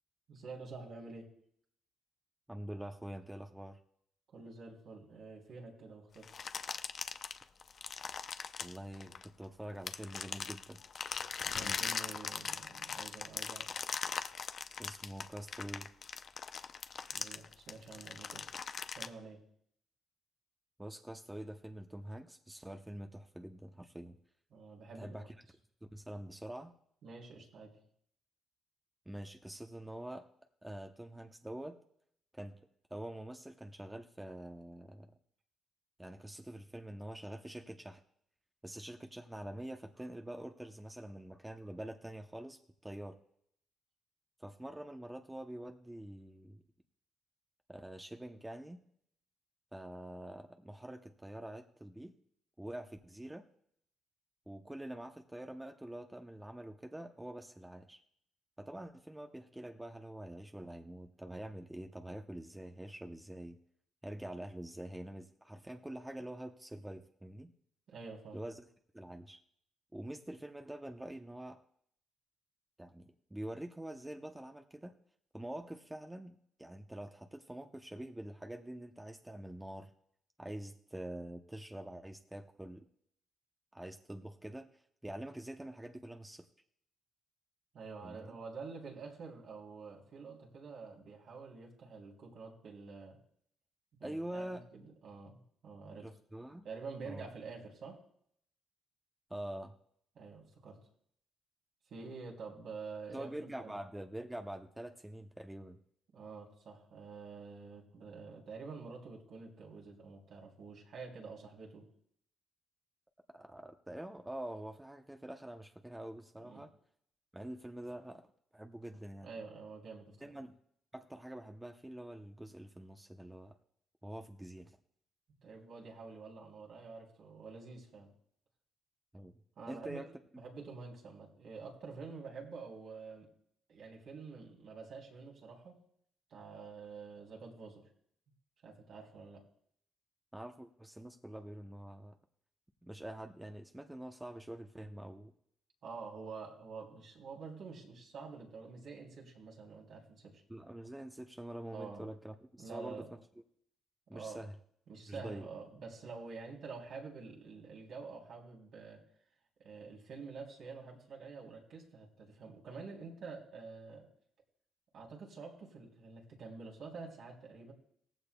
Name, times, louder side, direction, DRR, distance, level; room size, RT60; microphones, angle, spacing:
voice 1, 0.3-1.3 4.3-6.3 11.5-13.7 17.1-18.5 18.9-19.4 24.5-25.3 27.0-27.8 67.9-68.4 87.7-93.2 93.9-96.1 96.6-98.0 100.1-100.9 101.9-103.7 106.1-111.9 116.4-116.7 119.2-120.4 125.4-128.1 129.6-133.3 133.7-135.9 136.3-137.9 138.6-139.4 145.8-150.4 151.7-152.1 152.6-153.1 154.1-154.5 154.9-159.0 159.6-164.1 164.9-167.7, right 4 dB, 65° right, -1 dB, 3.1 m, -48 dB
voice 2, 2.5-3.8 8.6-10.8 14.8-15.9 20.8-24.2 24.9-25.4 25.9-26.7 29.1-30.3 30.6-31.8 32.3-32.6 32.9-35.1 36.0-38.0 38.6-43.2 44.4-46.6 47.7-48.8 49.7-52.1 52.6-53.5 54.5-58.0 58.6-63.6 64.0-67.5 68.3-68.7 68.9-69.4 69.9-71.6 72.8-75.0 75.3-79.9 80.4-82.8 83.7-86.5 88.0-88.3 94.0-94.7 96.0-96.7 97.0-97.3 99.3-99.7 103.1-105.8 113.3-116.7 117.3-118.3 118.5-119.3 120.2-120.6 120.9-123.6 124.0-124.8 129.1-129.4 129.7-130.1 140.3-142.2 142.8-145.3 150.5-153.2 154.1-154.5 155.1-155.5, right 1 dB, 10° right, 5 dB, 0.8 m, -46 dB
sound 1, 6.2-9.4 9.9-19.1, left 6 dB, 50° left, 0.6 m, -40 dB
17.5 x 15.0 x 2.3 m, 0.69 s
cardioid pair, 90°, 0 cm